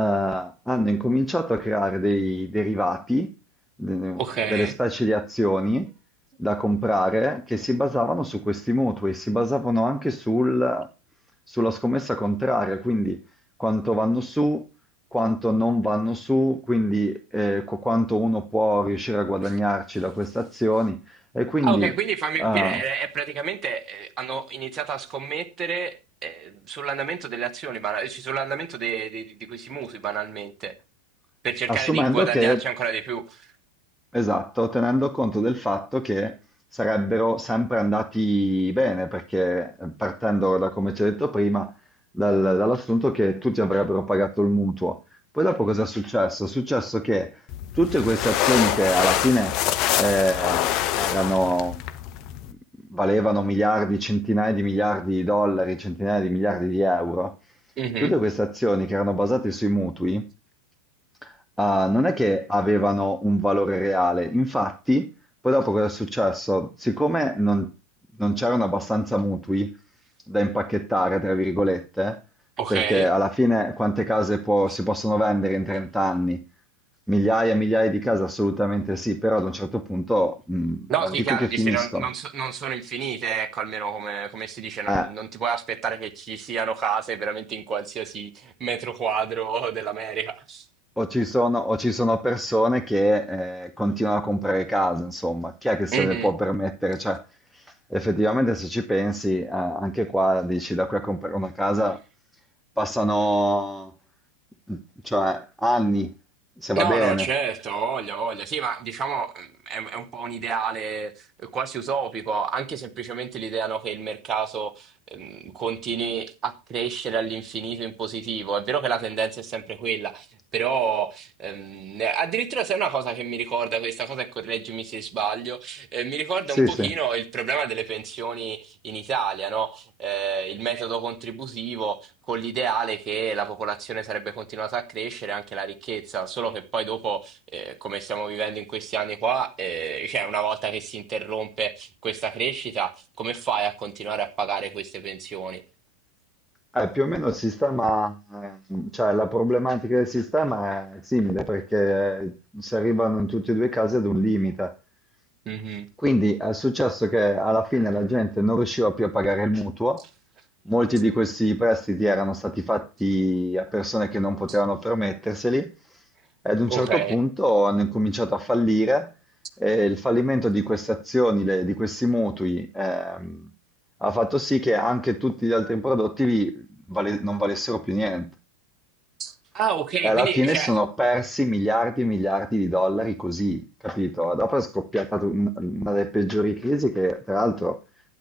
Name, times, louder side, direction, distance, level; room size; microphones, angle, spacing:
voice 1, 0.0-3.3 3.8-4.2 4.5-5.9 6.4-10.9 11.5-13.2 13.6-14.6 15.1-21.9 22.4-22.8 31.7-32.6 34.1-36.4 36.7-41.7 42.1-45.0 45.3-47.4 47.7-49.6 50.0-51.8 52.9-57.3 58.0-60.3 61.2-65.1 65.4-67.7 68.2-69.7 70.3-72.2 72.7-76.4 77.1-82.1 84.9-85.1 91.0-97.2 97.5-97.6 97.9-102.0 102.8-103.9 104.7-104.8 105.0-106.1 106.6-107.3 126.5-126.9 146.7-154.7 156.0-160.0 160.7-165.7 166.4-169.1 169.6-173.5 174.0-178.3 180.0-187.8, equal, ahead, 0.6 m, -24 dB
voice 2, 4.2-4.8 19.4-19.5 21.6-30.7 31.4-33.5 57.8-58.1 72.6-73.1 80.9-90.6 95.9-96.3 106.8-120.3 120.5-145.6 155.5-155.9 164.5-164.6 166.7-167.2 179.2-180.8, right 7 dB, 25° right, 1.2 m, -29 dB
sound 1, 47.5-52.5, left 12 dB, 40° left, 0.9 m, -25 dB
11.5 x 9.6 x 3.3 m
figure-of-eight pair, 90°, 0 cm